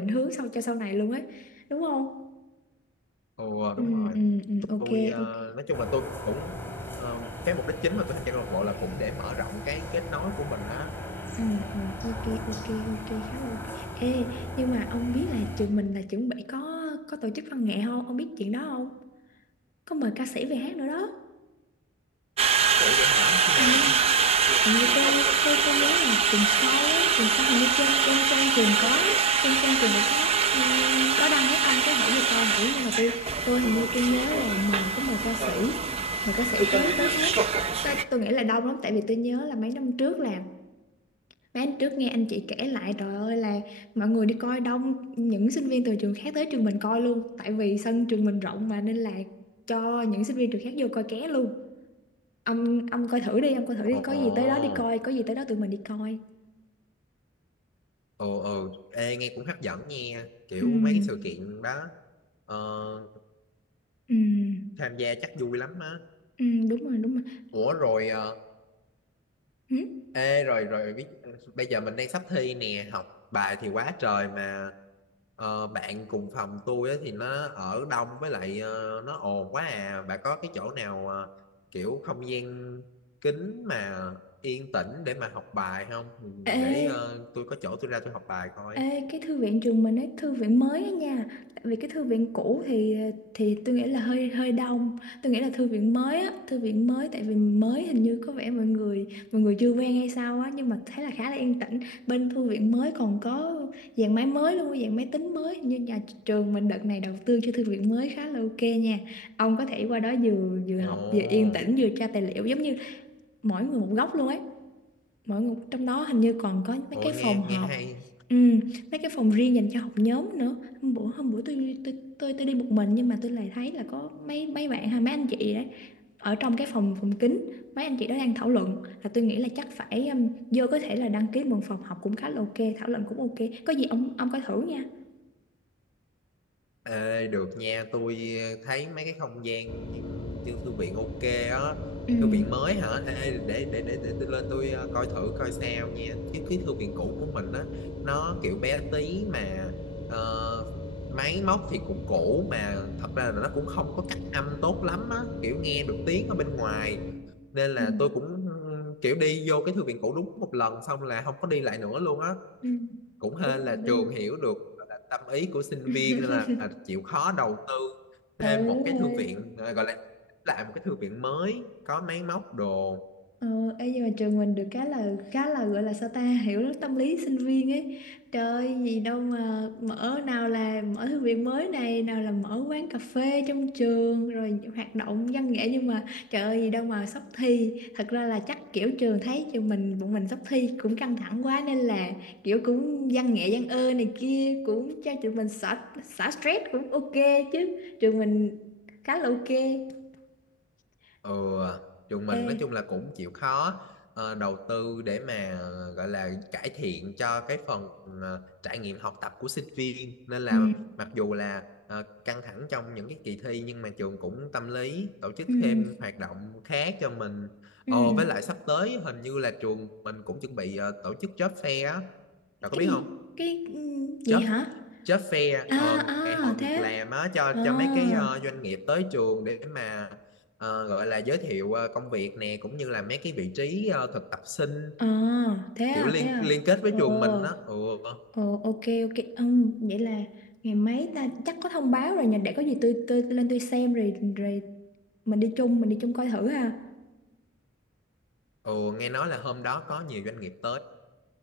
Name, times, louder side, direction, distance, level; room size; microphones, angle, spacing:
voice 1, 0.0-2.2 3.8-5.3 11.4-19.0 19.9-21.2 23.6-24.0 24.4-35.9 36.2-37.4 37.8-40.5 41.5-49.3 49.7-51.6 52.5-56.2 60.6-61.1 64.1-64.7 66.4-67.4 69.7-70.0 86.5-87.0 88.8-113.0 113.4-114.5 115.3-117.8 118.3-125.9 126.2-134.9 142.1-142.6 157.8-158.0 162.6-163.0 163.5-164.1 165.9-166.6 168.4-169.3 173.4-198.6 199.0-199.9 202.3-202.6 210.5-210.8 215.5-216.0 217.9-218.2 222.8-223.1 223.4-224.7 225.7-226.9 227.5-228.3 235.0-236.5 236.9-237.5 238.4-240.3 240.6-244.7 245.3-246.8, left 1 dB, 45° left, 1.1 m, -27 dB
voice 2, 3.4-4.2 4.8-6.6 7.0-10.9 22.8-23.9 53.9-54.8 58.2-61.9 62.5-63.1 64.8-66.0 67.5-68.4 70.1-73.0 73.3-74.7 75.4-81.3 81.7-82.8 83.2-88.8 110.8-111.6 116.9-118.0 136.9-141.8 142.2-147.7 148.0-149.7 150.1-150.7 151.1-154.1 154.3-157.0 157.5-162.4 163.2-168.0 168.4-170.0 170.5-173.0 201.2-201.8 202.1-203.8 204.2-210.7 211.0-211.6 211.9-217.5 217.9-222.1 222.6-223.0 224.3-224.5 225.1-230.2 230.6-234.9 235.9-238.2 248.6-250.8, left 4 dB, 80° left, 0.8 m, -30 dB
sound 1, 5.7-15.7, left 1 dB, 10° left, 3.7 m, -37 dB
Conversation, 22.4-38.0, right 6 dB, 35° right, 0.7 m, -24 dB
sound 2, 139.7-157.1, left 2 dB, 30° left, 2.5 m, -36 dB
25.0 x 23.5 x 7.4 m
head